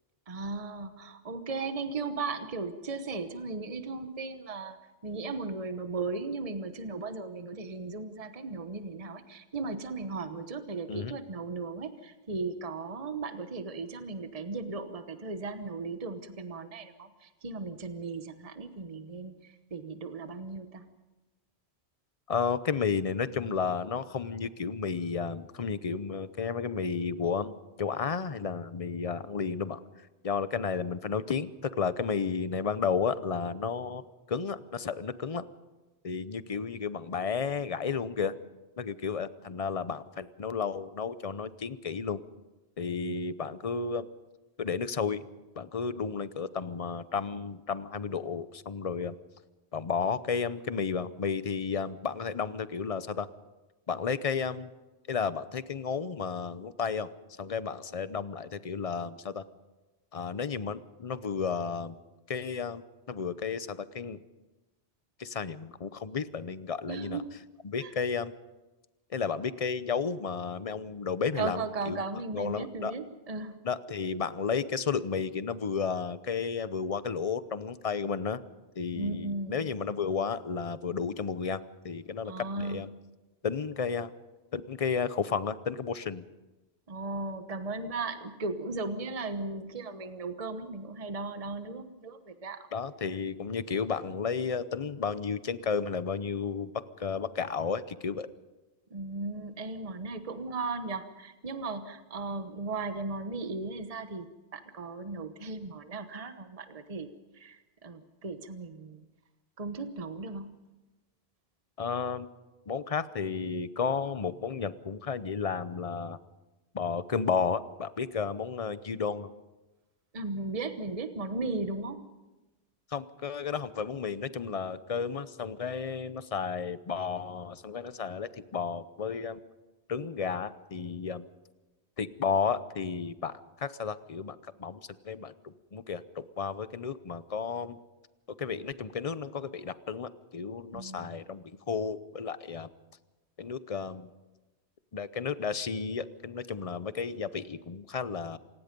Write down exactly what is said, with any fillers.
À, ô thank you bạn, kiểu, chia sẻ cho mình những cái thông tin mà mình nghĩ là một người mà mới như mình mà chưa nấu bao giờ mình có thể hình dung ra cách nấu như thế nào ấy. Nhưng mà cho mình hỏi một chút về cái kỹ Ừm thuật nấu nướng ấy, thì có bạn có thể gợi ý cho mình được cái nhiệt độ và cái thời gian nấu lý tưởng cho cái món này được không? Khi mà mình trần mì chẳng hạn ấy, thì mình nên để nhiệt độ là bao nhiêu ta? Ờ, cái mì này nói chung là nó không như kiểu mì à, không như kiểu mà cái mấy cái mì của châu Á hay là mì à, ăn liền đâu bạn. Do là cái này là mình phải nấu chín, tức là cái mì này ban đầu á là nó cứng á, nó sợ nó cứng lắm, thì như kiểu như kiểu bạn bé gãy luôn kìa, nó kiểu kiểu vậy. Thành ra là bạn phải nấu lâu, nấu cho nó chín kỹ luôn. Thì bạn cứ cứ để nước sôi, bạn cứ đun lên cỡ tầm à, trăm trăm hai mươi độ, xong rồi à, bạn bỏ cái um, cái mì vào. Mì thì um, bạn có thể đông theo kiểu là sao ta, bạn lấy cái um, ý là bạn thấy cái ngón mà ngón tay không, xong cái bạn sẽ đông lại theo kiểu là sao ta. À, nếu như mà nó vừa cái uh, nó vừa cái sao ta, cái cái sao nhỉ, mình cũng không biết là nên gọi là như nào. Không biết cái um, ý là bạn biết cái dấu mà mấy ông đầu bếp hay Có, làm có, có, kiểu có, mình mình ngon lắm biết, mình đó. biết. Ừ. Đó thì bạn lấy cái số lượng mì thì nó vừa cái vừa qua cái lỗ trong ngón tay của mình đó. Ừ, Thì ừ. nếu như mà nó vừa qua là vừa đủ cho một người ăn, thì cái đó là cách để ờ, À. tính cái ờ, tính cái ờ, khẩu phần đó, tính cái portion. Ồ, cảm ơn bạn. Kiểu cũng giống như là khi mà mình nấu cơm ấy, mình cũng hay đo đo nước, nước với gạo. Đó thì cũng như kiểu bạn lấy ờ, tính bao nhiêu chén cơm hay là bao nhiêu bát ờ, bát gạo ấy, kiểu kiểu vậy. Ừm, ê, món này cũng ngon nhở. Nhưng mà ờ, ngoài cái món mì Ý này ra thì bạn có nấu thêm món nào khác không? Bạn có thể ờ, kể cho mình công thức nấu được không? Ờ, món khác thì có một món Nhật cũng khá dễ làm là bò cơm bò á. Bạn biết ờ, món uh, gyudon không? À, mình biết, mình biết món mì đúng không? Không, cái, cái đó không phải món mì, nói chung là cơm á, xong cái nó xài bò, xong cái nó xài lấy thịt bò với um, trứng gà. Thì um, thịt bò á, thì bạn cắt sao ta, kiểu bạn cắt mỏng, xong cái bạn trụng muốn kìa trụng vào với cái nước mà có có cái vị, nói chung cái nước nó có cái vị đặc trưng lắm, kiểu nó xài rong biển khô với lại uh, cái nước uh, đa- cái nước dashi á. Cái nói chung là mấy cái gia vị cũng khá là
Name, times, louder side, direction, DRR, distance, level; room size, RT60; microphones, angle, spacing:
voice 1, 0.3-4.8 5.0-20.8 66.9-67.3 67.8-67.9 71.3-73.6 78.9-79.6 82.2-82.8 86.9-92.7 98.9-109.1 109.6-110.6 120.1-122.0 140.7-141.2, right 3 dB, 35° right, 9 dB, 1.2 m, -36 dB
voice 2, 22.3-29.8 30.2-34.0 34.3-35.4 36.0-38.3 38.8-42.2 42.8-44.1 44.6-45.2 45.6-49.1 49.7-53.3 53.9-54.7 55.1-57.1 57.4-59.4 60.1-62.0 62.3-64.2 65.2-67.2 67.6-68.3 69.1-72.0 72.3-72.9 73.6-78.4 78.8-82.9 83.4-84.1 84.5-86.2 92.7-96.7 97.0-98.3 111.8-112.3 112.7-116.2 116.7-119.3 122.9-129.4 129.9-131.2 132.0-134.8 135.0-137.8 138.4-142.7 143.4-144.1 144.9-148.4, left 6 dB, 35° left, 14 dB, 0.8 m, -32 dB
27.0 x 19.0 x 5.3 m, 1.1 s
omnidirectional pair, 1.1 m